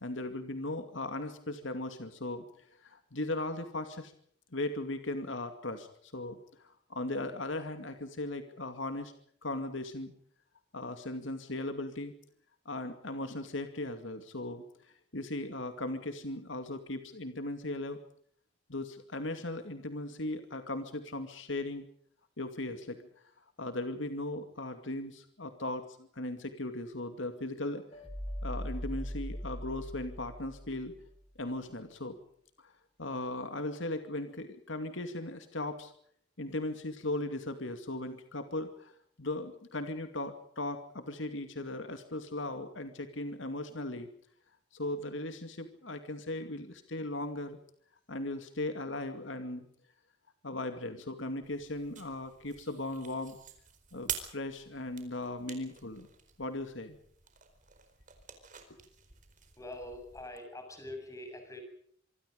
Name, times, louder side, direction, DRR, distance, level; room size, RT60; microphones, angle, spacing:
voice 1, 0.0-4.1 4.5-9.1 9.4-10.1 10.7-12.1 12.7-14.6 15.1-18.0 18.7-21.8 22.4-23.1 23.6-27.8 28.4-30.9 31.4-32.2 32.6-32.7 33.0-35.9 36.4-44.1 44.7-47.6 48.1-49.7 50.4-53.4 53.9-56.1 56.4-57.0 58.7-58.8, left 2 dB, 75° left, 7 dB, 2.4 m, -38 dB
sound 1, 27.9-31.1, equal, 30° left, 2.8 m, -40 dB
sound 2, 51.4-60.3, right 9 dB, 40° right, 4.4 m, -47 dB
voice 2, 59.6-61.6, left 1 dB, 15° left, 5 dB, 7.5 m, -44 dB
26.5 x 24.0 x 5.3 m, 0.63 s
head